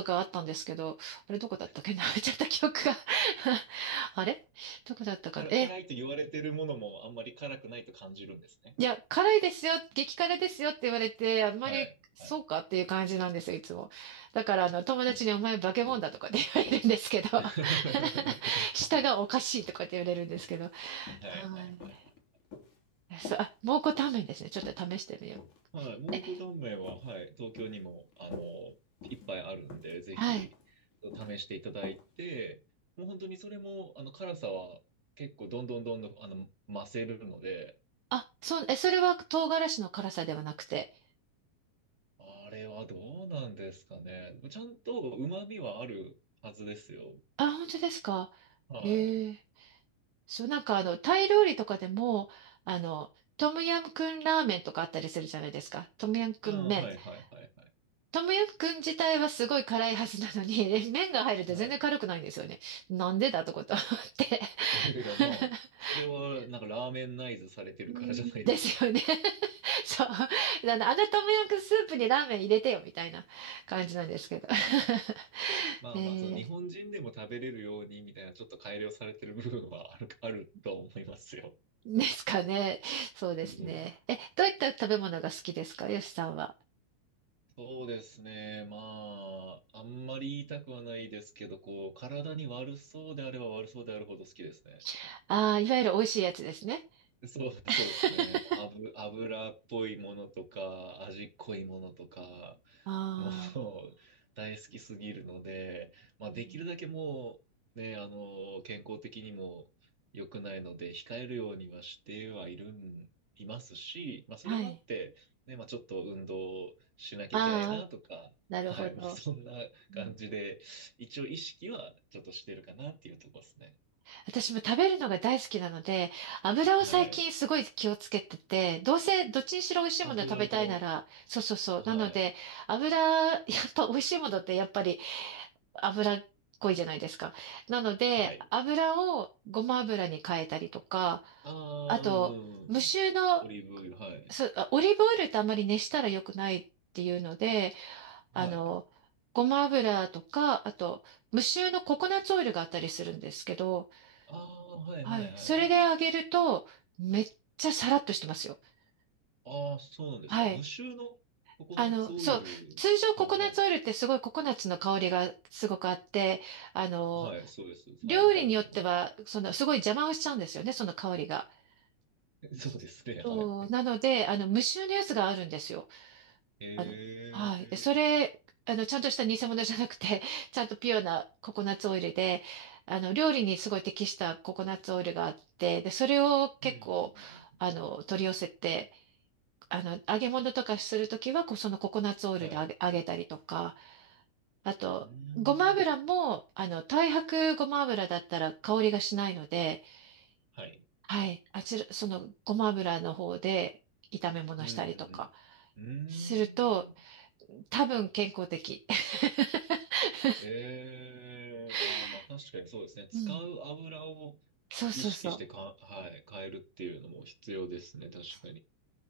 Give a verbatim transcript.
があったんですけど、あれどこだったっけな、ちゃった記憶があれどこだったかな。え辛いと言われてるものもあんまり辛くないと感じるんですね。いや、辛いですよ、激辛ですよって言われて、あんまり、はい、そうかっていう感じなんですよ、いつも。だから、あの、友達にお前化け物だとかって言われるんですけど、舌がおかしいとかって言われるんですけど、はいはい、そう、あ、蒙古タンメンですね。ちょっと試してみよう。はい、蒙古タンメンは、はい、東京にも、あの、いっぱいあるんで、ぜはい。ひ試していただいて、もう本当にそれも、あの、辛さは結構どんどんどんどん、あの、増せるので、あ、そう、え、それは唐辛子の辛さではなくて。あれはどうなんですかね。ちゃんと旨味はあるはずですよ。あ、本当ですか。はい。ええそう、なんかあの、タイ料理とかでも、あの、トムヤムクンラーメンとかあったりするじゃないですか。トムヤムクああ、ン麺。はいはいはいはい。トムヤムクン自体はすごい辛いはずなのに、え麺が入ると全然はい。辛くないんですよね。なんでだとこと思って。いや、まあ、それはなんかラーメンナイズされてるからじゃないでですか。すよね。そう。あの、あのトムヤムクンスープにラーメン入れてよみたいな感じなんですけど。まあまあ、その日え本人でも食べれるようにみたいなちょっと改良されてる部分はある、あると思いますよ。ー、ですかね。そうですうん。ね。え、どういった食べ物が好きですか、よしさんは。そうですね。まあ、あんまり言いたくはないですけど、こう、体に悪そうであれば悪そうであるほど好きですね。ああ、いわゆる美味しいやつですね。そう、そうですね。油、油っぽいものとか、味っ濃いものとか、もあう大好きすぎるので、まあ、できるだけもう、ね、あの、健康的にも良くないので、控えるようにはしてはいるん、いますし、まあ、そあ、れもあっはい。て、ね、まあ、ちょっと運動しなきゃいけないああ、なとか、なるはい、まあ、ほど。そんな感じで、一応意識はちょっとしてるかなっていうところですね。私も食べるのが大好きなので、油を最はい。近すごい気をつけてて、どうせどっちにしろ美味しいもの食べたいな油の、ら、そうそうそう。なのはい。で、油、やっぱ美味しいものってやっぱり油っこいじゃないですか。なので、はい。油をごま油に変えたりとか、ああ、うんうあと、んうん。無臭オの、リーブオイル、はい。そう、あオリーブオイルってあまり熱したら良くないっていうので、あはい。の、ごま油とか、あと、無臭のココナッツオイルがあったりするんですけど、ああ、はいはいはい。それではい。揚げると、めっちゃサラッとしてますよ。ああ、そうなんですか。無はい。臭のココナッツあの、そう、オイル。通常ココナッツオイルってすごいココナッツの香りがすごくあって、あの、はい、そうです。はい、料理によっはい。ては、その、すごい邪魔をしちゃうんですよね、その香りが。そうですね、はい。そう、なので、あの、無臭のやつがあるんですよ。あの、はい。でそええれ、あの、ちゃんとした偽物じゃなくて、ちゃんとピュアなココナッツオイルで、あの、料理にすごい適したココナッツオイルがあって、で、それをうんうんう結構、ん。あの、取り寄せて、あの、揚げ物とかするときは、こうそのココナッツオイルで揚はい。げ、揚げたりとか、あうーと、ごまん。油も、あの、太白ごま油だったら香りがしないので、はい。はい。あちら、そのごま油の方で炒め物うんしたりとかうんうん。うするーん。と、多分健康的。ええああ、まあ確かにそうですね。使うん。う油をそう意識しそうそう。てか、はい、変えるっていうのも必要ですね。確かに。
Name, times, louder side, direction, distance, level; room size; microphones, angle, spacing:
voice 1, 0.0-5.7 8.8-11.9 12.2-22.0 23.1-25.4 26.2-26.3 30.2-30.5 38.1-40.8 47.4-48.4 48.8-49.7 50.3-53.1 53.4-57.1 58.1-66.0 67.9-76.5 81.9-86.5 94.9-96.8 97.7-98.6 102.9-103.5 114.5-114.8 117.3-117.8 118.5-119.2 119.9-120.1 124.1-128.2 128.5-135.5 135.8-136.2 136.6-141.5 141.9-142.3 142.7-143.4 144.3-146.6 146.9-148.8 149.4-154.2 155.1-157.3 157.6-158.5 160.3-160.6 161.8-167.3 168.0-171.4 173.2-176.3 176.8-177.0 177.3-178.3 178.7-185.3 185.6-188.9 189.7-194.1 194.6-195.0 195.4-200.3 201.1-203.7 204.2-205.6 206.1-210.5 211.7-212.3 213.1-213.4 214.7-215.4, right 10 dB, 85° right, 2.4 m, -31 dB
voice 2, 5.3-8.8 11.6-11.9 12.2-12.4 17.4-18.6 21.2-22.0 25.7-28.8 29.1-30.5 31.0-32.6 33.0-34.8 35.2-37.7 42.2-46.2 46.4-47.2 48.7-49.1 56.4-57.7 61.5-61.7 64.7-65.5 65.9-68.5 75.8-81.5 83.4-83.9 87.6-94.8 97.2-107.4 107.7-109.7 110.1-113.1 113.4-116.7 117.0-118.3 118.7-123.7 126.8-127.2 130.0-130.8 131.8-132.3 138.2-138.4 141.4-142.9 143.4-144.3 148.3-148.7 154.3-155.7 159.4-161.1 161.6-162.8 163.2-163.5 167.1-168.8 172.4-173.5 176.6-177.9 186.6-186.9 187.2-187.4 192.4-192.7 195.0-195.8 200.5-200.8 204.6-205.3 205.8-206.9 210.4-214.4 214.9-218.6, right 4 dB, 50° right, 0.8 m, -41 dB
sound 1, 14.7-14.8 15.1-15.3 15.9-16.9 17.4-18.5 18.9-19.8 20.3-20.6 21.0-21.3 21.8-22.8 23.2-23.5 23.9-24.2 24.6-24.9 25.4-25.6 26.1-26.4 26.7-27.1 27.6-27.8 28.1-28.5 29.0-29.4 29.7-29.9 30.4-30.7 30.9-31.3 31.8-32.1 32.4-32.5, left 6 dB, 85° left, 4.6 m, -47 dB
13.0 x 6.4 x 7.7 m
omnidirectional pair, 3.3 m